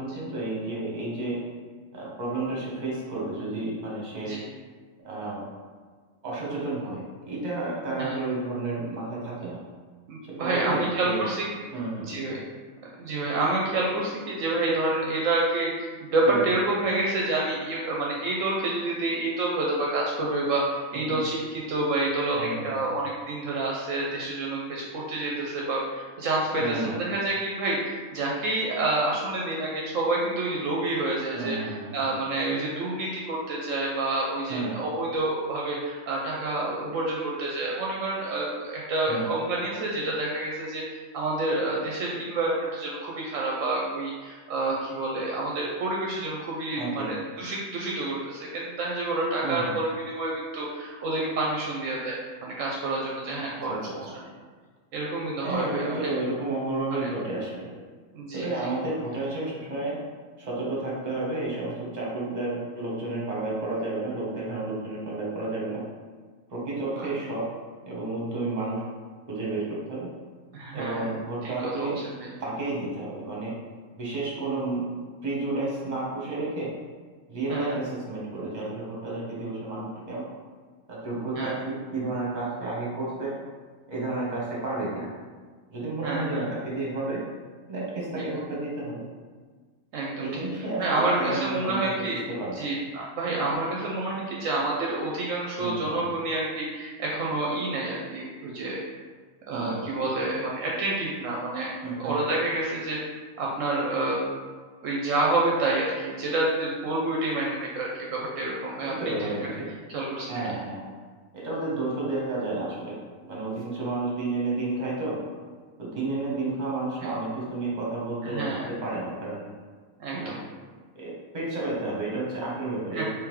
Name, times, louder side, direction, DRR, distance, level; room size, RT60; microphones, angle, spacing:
voice 1, 0.0-1.4 1.9-4.3 5.0-5.4 6.2-9.6 10.3-11.2 11.7-12.2 16.3-16.4 20.9-21.2 22.3-22.9 26.6-27.1 31.3-32.1 34.5-34.8 39.1-39.3 46.7-47.1 49.4-49.8 53.4-53.9 55.4-57.6 58.3-59.9 60.4-65.8 66.5-67.5 67.8-68.8 69.3-70.1 70.7-72.0 72.4-73.5 74.0-74.9 75.2-76.7 77.3-80.3 80.9-83.3 83.9-85.1 85.7-87.2 87.7-89.0 90.2-92.6 95.6-96.1 99.5-100.0 101.8-102.1 108.8-109.7 110.3-110.9 111.3-113.0 113.3-115.2 115.8-119.4 120.1-120.4 120.9-123.1, right 2 dB, 35° right, -5 dB, 1.1 m, -31 dB
voice 2, 10.1-11.5 12.1-12.4 12.8-40.8 41.1-54.1 54.9-56.1 56.9-57.1 58.1-58.5 67.0-67.1 70.5-71.0 71.4-72.3 77.5-77.8 81.4-81.6 86.0-86.4 88.1-88.4 89.9-90.3 90.5-92.3 92.6-98.8 99.5-101.7 102.0-103.0 103.4-104.2 104.8-109.3 109.9-110.4 118.2-118.6 120.0-120.4 122.9-123.1, right 2 dB, 75° right, -3 dB, 0.9 m, -28 dB
3.6 x 3.3 x 3.1 m, 1.5 s
omnidirectional pair, 1.4 m